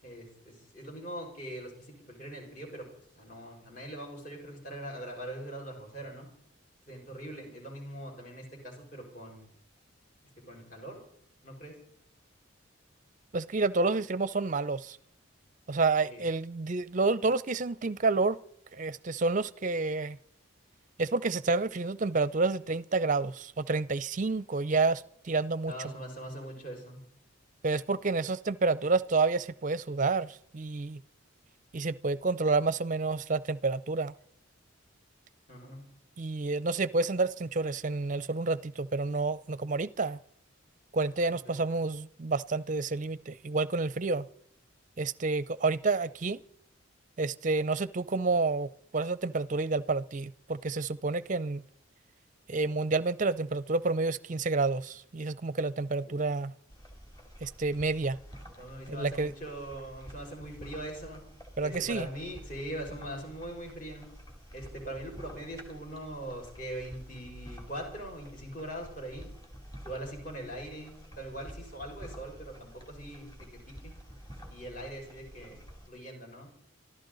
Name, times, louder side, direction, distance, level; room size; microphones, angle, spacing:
voice 1, 0.0-2.9 3.2-6.3 6.9-9.5 10.5-11.0 11.4-11.7 16.0-16.2 25.6-27.0 35.5-35.8 41.2-41.3 56.0-56.2 58.6-61.2 61.6-64.0 64.5-69.3 69.8-73.3 73.7-73.9 74.5-76.5, right 1 dB, 40° left, 5.7 m, -42 dB
voice 2, 13.3-15.0 15.7-18.4 18.7-20.2 21.0-25.7 27.6-31.0 31.7-34.1 36.2-40.2 40.9-44.3 45.0-46.4 47.2-51.6 52.5-56.5 57.4-58.2 58.9-59.3 61.6-62.1, right 3 dB, 40° right, 0.5 m, -29 dB
sound 1, 56.7-75.9, equal, 20° left, 2.9 m, -49 dB
24.5 x 14.5 x 4.0 m
head